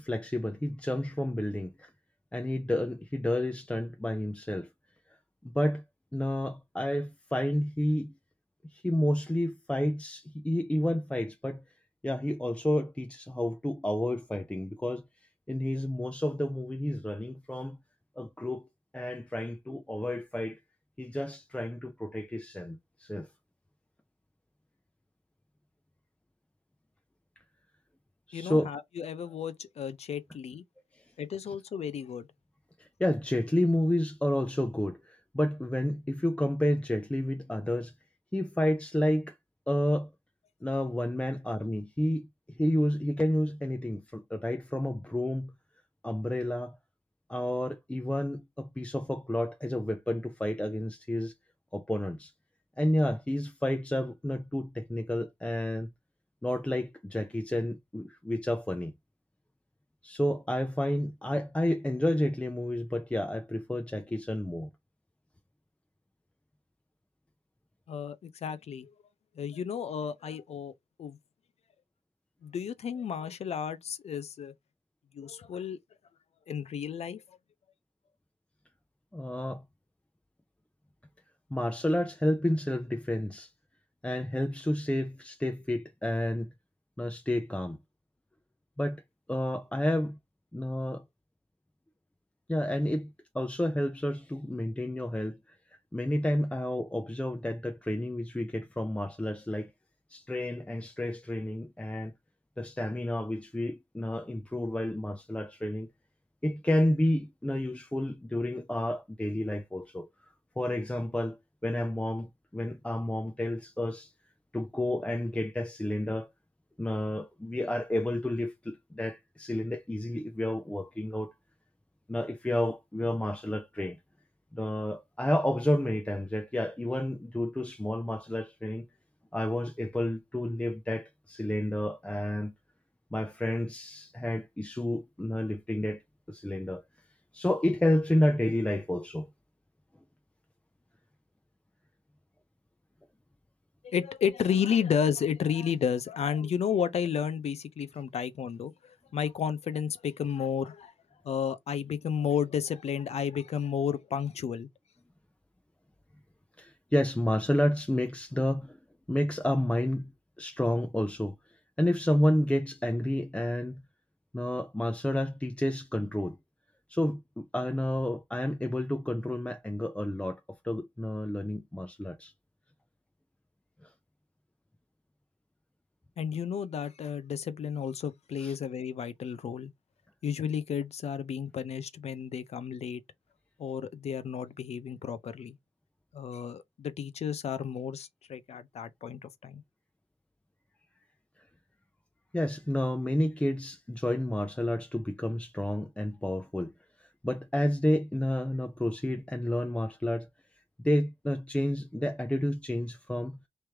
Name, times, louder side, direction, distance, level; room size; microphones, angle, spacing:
voice 1, 0.0-1.9 2.3-4.7 5.4-5.8 6.1-8.1 8.7-11.6 12.0-15.0 15.5-17.8 18.2-18.7 18.9-20.6 21.0-23.3 28.3-28.7 32.8-37.9 38.3-39.4 39.7-40.1 40.6-42.3 42.6-45.5 46.0-46.8 47.3-51.3 51.7-52.3 52.8-55.9 56.4-58.9 60.0-64.7 79.1-79.6 81.5-83.5 84.0-86.5 87.0-87.8 88.8-89.0 89.3-90.2 90.5-91.0 92.5-95.6 95.9-99.7 100.1-102.1 102.6-105.9 106.4-110.1 110.6-111.4 111.6-114.1 114.5-116.3 116.8-121.3 122.1-124.0 124.5-128.8 129.3-132.5 133.1-136.0 136.3-136.8 137.3-139.3 156.6-158.8 159.1-160.1 160.4-161.3 161.8-163.8 164.3-166.4 166.9-172.3 178.4-178.5 192.3-196.7 197.0-200.3 200.8-203.4, left 1 dB, 10° left, 0.6 m, -30 dB
voice 2, 28.3-30.6 31.2-32.3 67.9-68.9 69.4-70.7 71.0-71.2 72.4-74.5 75.1-75.8 76.5-77.2 143.8-150.9 151.2-154.7 176.2-179.7 180.2-183.0 183.6-185.6 186.1-189.6, left 7 dB, 75° left, 0.5 m, -32 dB
3.2 x 3.1 x 3.4 m
cardioid pair, 85°, 11 cm